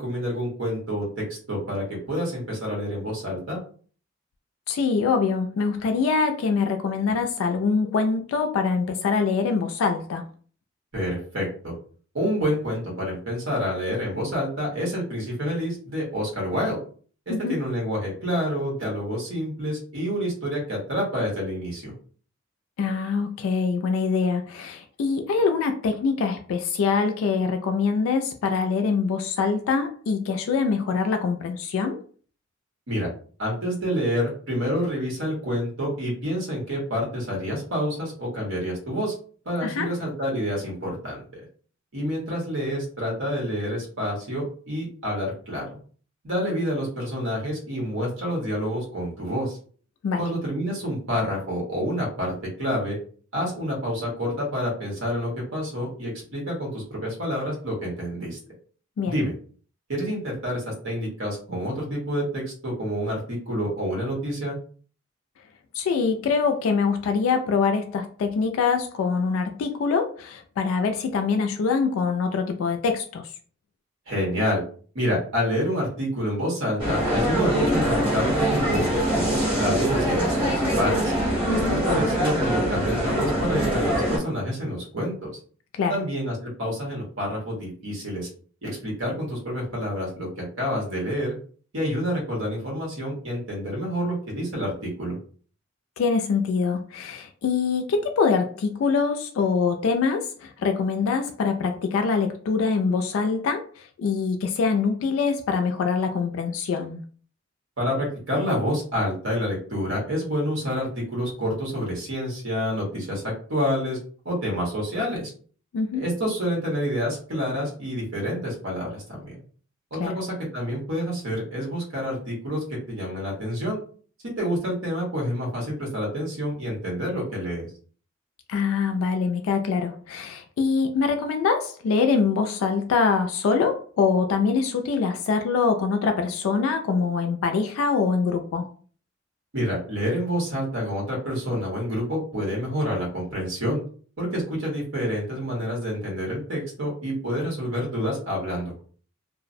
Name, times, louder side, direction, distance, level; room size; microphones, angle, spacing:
voice 1, 0.0-3.6 10.9-11.8 12.1-16.8 17.3-21.9 32.9-33.1 33.4-39.1 39.4-41.4 41.9-45.6 46.2-49.6 50.2-52.3 52.6-53.0 53.3-58.4 59.0-59.3 59.9-64.6 74.1-74.6 74.9-81.1 81.5-85.3 85.9-88.3 88.6-91.3 91.7-95.2 107.8-114.0 114.2-115.3 115.9-119.3 119.9-123.8 124.4-127.7 139.5-143.8 144.2-148.8, equal, 80° right, 1.1 m, -28 dB
voice 2, 4.7-10.2 17.3-17.6 22.8-32.0 39.6-39.9 50.0-50.2 59.0-59.1 65.7-73.3 81.5-81.8 85.7-85.9 96.0-107.0 115.7-116.0 120.0-120.1 128.5-138.7, left 5 dB, 75° left, 0.3 m, -24 dB
sound 1, 76.8-84.2, right 1 dB, 25° right, 1.2 m, -23 dB
2.4 x 2.0 x 2.5 m
head